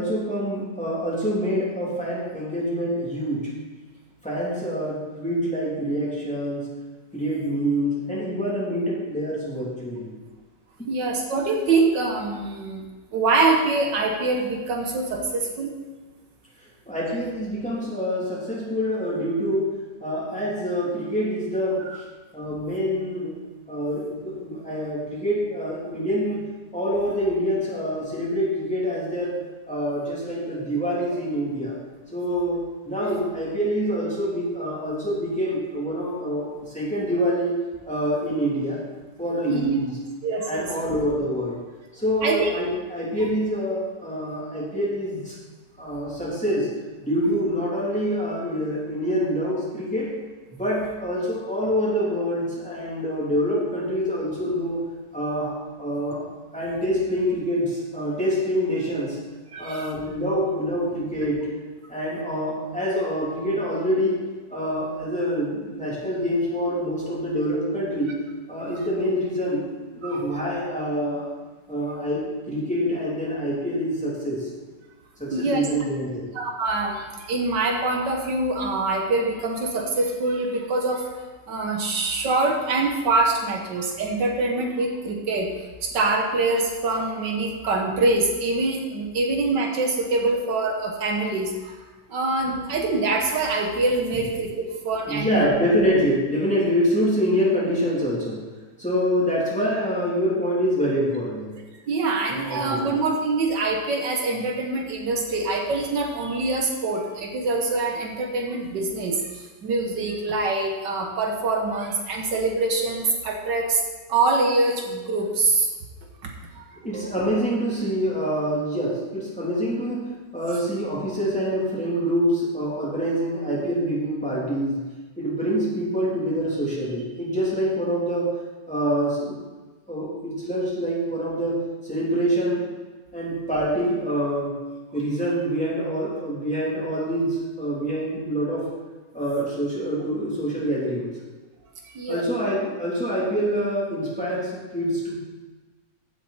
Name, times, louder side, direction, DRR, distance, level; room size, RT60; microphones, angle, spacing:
voice 1, 0.0-3.5 4.2-6.6 7.1-10.1 16.8-19.7 20.0-22.0 22.3-23.4 23.7-26.4 26.7-29.3 29.7-31.8 32.1-37.5 37.9-38.8 39.2-39.9 40.4-41.6 41.9-45.3 45.8-46.7 47.0-50.1 50.5-54.9 55.1-56.2 56.5-59.2 59.6-61.5 61.9-64.2 64.5-68.1 68.5-69.7 69.9-71.3 71.7-74.5 75.2-76.3 95.1-98.4 98.8-101.5 102.3-102.9 116.8-124.8 125.2-128.4 128.7-129.4 129.9-132.6 133.1-134.5 134.9-138.7 139.1-141.1 142.1-145.2, equal, 5° left, -7 dB, 3.2 m, -26 dB
voice 2, 10.9-12.8 13.1-15.7 21.8-22.0 39.5-39.8 40.2-40.7 42.2-42.5 59.5-59.9 70.0-70.2 75.3-75.7 76.3-81.1 81.5-85.5 85.8-91.8 92.1-95.5 101.9-113.8 114.1-115.7 116.2-116.3 116.5-116.7 116.9-117.2 120.5-120.6 141.8-142.2, right 3 dB, 75° right, 2 dB, 1.7 m, -24 dB
15.5 x 6.5 x 4.3 m, 1.3 s
omnidirectional pair, 1.9 m